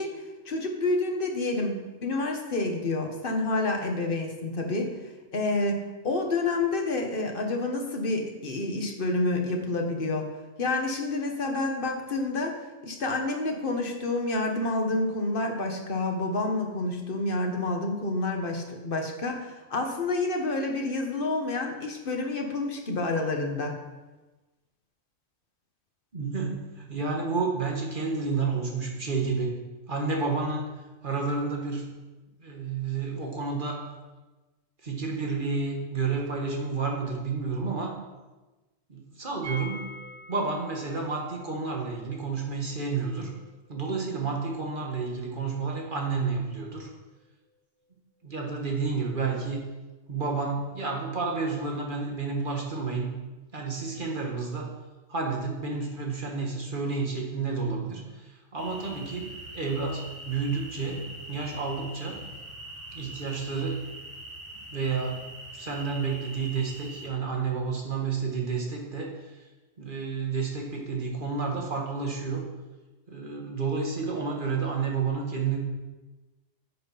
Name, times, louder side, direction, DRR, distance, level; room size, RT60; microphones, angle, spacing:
voice 1, 0.0-4.9 5.3-23.8, left 2 dB, 45° left, 3 dB, 1.5 m, -29 dB
voice 2, 26.1-29.5 29.9-30.7 31.0-31.9 32.4-33.8 34.8-37.9 38.9-39.8 40.3-43.3 43.7-46.9 48.2-49.6 50.1-53.1 53.5-54.7 55.1-61.0 61.3-62.2 62.9-63.7 64.7-65.2 65.5-69.4 69.8-72.4 73.1-75.6, right 4 dB, 40° right, 0 dB, 1.9 m, -30 dB
sound 1, 39.4-45.2 45.5-45.6 45.8-45.9, equal, 75° right, 1.4 m, -46 dB
sound 2, 58.6-67.1, right 1 dB, 25° right, 2.3 m, -43 dB
9.2 x 8.1 x 5.7 m, 1.2 s
omnidirectional pair, 1.3 m